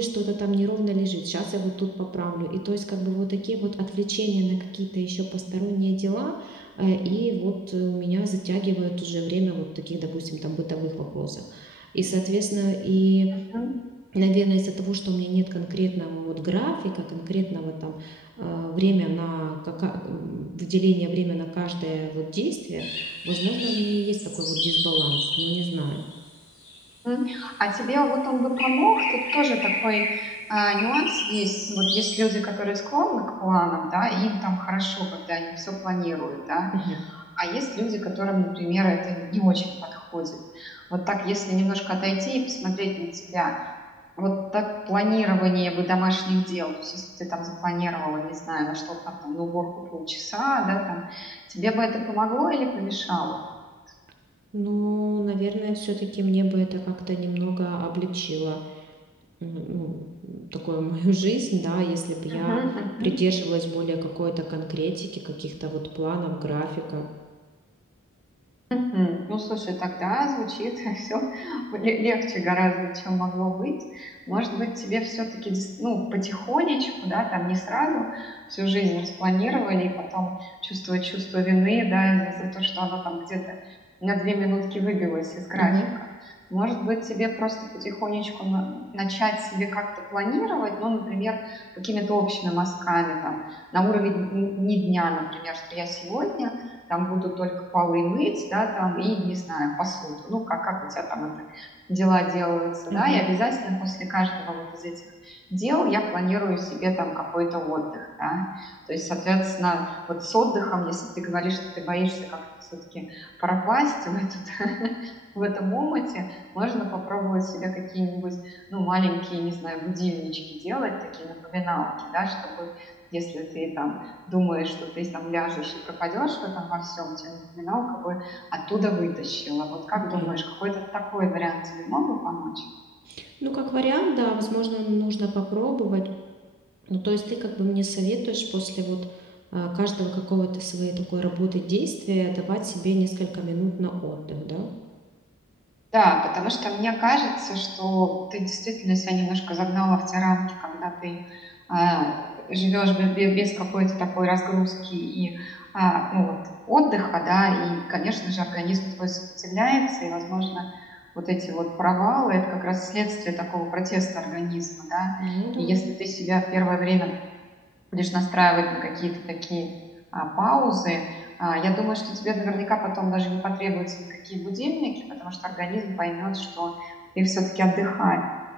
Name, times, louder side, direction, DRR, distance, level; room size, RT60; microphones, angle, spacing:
voice 1, 0.0-13.3 14.1-26.1 36.7-37.0 54.5-58.9 59.4-62.6 63.0-67.1 85.5-85.9 102.9-103.3 130.1-130.3 133.1-136.0 136.9-144.7 165.2-165.9, right 2 dB, 45° right, 5 dB, 0.6 m, -26 dB
voice 2, 13.3-13.7 27.0-43.7 44.2-53.4 62.3-63.1 68.7-83.6 84.0-85.8 86.5-96.6 96.9-104.9 105.2-112.4 112.7-132.6 145.9-152.2 152.5-156.4 156.7-167.1 167.9-169.7 170.1-178.2, equal, ahead, 1 dB, 0.9 m, -26 dB
sound 1, 22.8-23.8 24.2-25.5 25.8-26.1 26.7-26.8 28.6-30.2 30.6-32.2, left 2 dB, 65° left, 1.7 m, -27 dB
10.5 x 6.5 x 3.9 m, 1.4 s
head